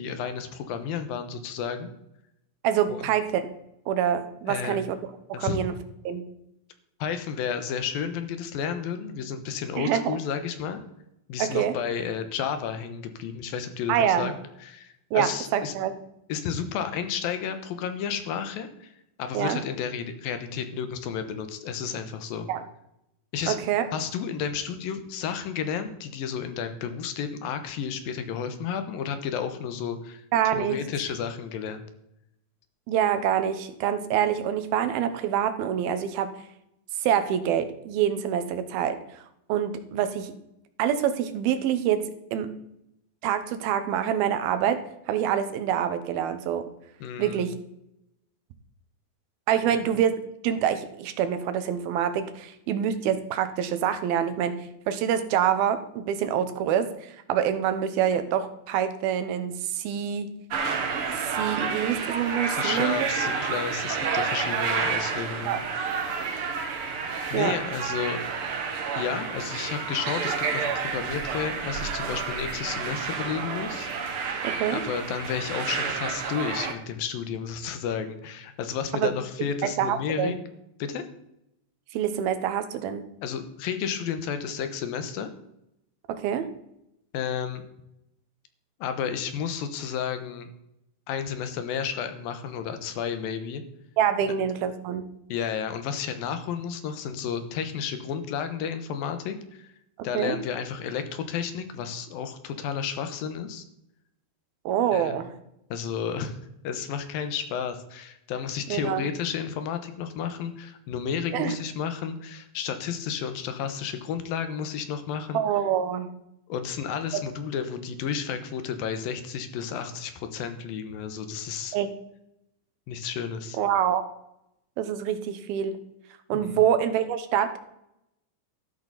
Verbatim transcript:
die reines Programmieren waren sozusagen. Also Und, Python oder was kann ich äh, unter also Programmieren verstehen? Python wäre sehr schön, wenn wir das lernen würden. Wir sind ein bisschen oldschool, sage ich mal. Wir sind noch Okay. bei äh, Java hängen geblieben. Ich weiß nicht, ob dir das Ah was ja, sagt. ja, Also das es sagt ist, mir was. ist eine super Einsteiger-Programmiersprache, aber wird halt Ja, in der Re Realität nirgendwo mehr benutzt. Es ist einfach so. ja, Ich weiß, okay. hast du in deinem Studium Sachen gelernt, die dir so in deinem Berufsleben arg viel später geholfen haben? Oder habt ihr da auch nur so Gar nicht. theoretische Sachen gelernt? Ja, gar nicht, ganz ehrlich. Und ich war in einer privaten Uni, also ich habe sehr viel Geld jeden Semester gezahlt. Und was ich, alles, was ich wirklich jetzt im Tag zu Tag mache in meiner Arbeit, habe ich alles in der Arbeit gelernt, so wirklich. Hm, Aber ich meine, du wirst, stimmt, ich, ich stelle mir vor, dass Informatik, ihr müsst jetzt praktische Sachen lernen. Ich meine, ich verstehe, dass Java ein bisschen oldschool ist, aber irgendwann müsst ihr ja doch Python und C, C, wie hieß das nochmal? C Sharp, C plus, es gibt da verschiedene Auslegungen. Nee, Ja, also, ja, also ich habe geschaut, es gibt noch ein Programmierprojekt, was ich zum Beispiel nächstes Semester belegen muss. okay. Aber dann wäre ich auch schon fast durch mit dem Studium sozusagen. Also was mir dann Aber noch wie viele fehlt, ist Semester hast du denn? Numerik. Bitte? Wie viele Semester hast du denn? Also Regelstudienzeit ist sechs Semester. Okay. Ähm, aber ich muss sozusagen ein Semester mehr schreiben machen oder zwei maybe. Ja, wegen den Klausuren. Ja, ja. Und was ich halt nachholen muss noch, sind so technische Grundlagen der Informatik. Da lernen Okay. wir einfach Elektrotechnik, was auch totaler Schwachsinn ist. Äh, Oh, also es macht keinen Spaß. Da muss ich ja. theoretische Informatik noch machen, Numerik muss ich machen, statistische und stochastische Grundlagen muss ich noch machen. Oh, Und es sind alles Module, wo die Durchfallquote bei sechzig bis achtzig Prozent liegen. Also das ist echt. nichts Schönes. Wow. Das ist richtig viel. Und wo, Mhm. in welcher Stadt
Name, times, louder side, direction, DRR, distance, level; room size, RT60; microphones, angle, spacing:
voice 1, 0.0-1.9 2.9-3.1 4.5-4.8 5.3-5.6 7.0-10.8 11.3-14.3 14.6-15.8 16.3-18.9 19.2-22.5 23.3-23.6 23.9-30.2 30.6-31.9 47.0-47.4 49.7-49.9 62.4-65.6 67.3-68.2 69.0-73.9 74.7-80.4 80.8-81.0 83.2-85.3 87.1-87.6 88.8-90.5 91.1-93.6 94.2-94.3 95.3-99.7 100.0-103.6 104.9-105.2 105.7-106.4 106.6-115.4 116.5-121.8 122.9-123.6 126.3-126.6, left 7 dB, 80° left, 9 dB, 2.8 m, -32 dB
voice 2, 2.6-3.5 3.9-5.0 5.3-5.7 6.0-6.2 9.8-10.2 11.4-11.7 13.9-14.3 15.1-16.0 19.3-19.6 22.5-22.6 23.5-23.9 30.3-30.8 32.9-36.3 37.0-39.2 39.5-40.3 40.8-42.5 43.2-46.7 47.2-47.5 49.5-54.6 54.9-56.9 57.3-60.3 61.3-63.1 65.5-65.6 67.3-67.6 74.4-74.8 78.9-79.1 79.6-80.3 81.9-83.1 86.1-86.5 94.0-95.1 100.1-100.4 104.7-105.3 108.7-109.1 111.3-111.6 115.3-116.1 121.7-121.9 123.6-124.0 124.8-125.8 126.3-127.6, right 9 dB, 85° right, 10 dB, 2.9 m, -26 dB
sound 1, 60.5-76.7, right 5 dB, 55° right, 1.6 m, -30 dB
13.0 x 12.0 x 4.1 m, 0.81 s
omnidirectional pair, 4.2 m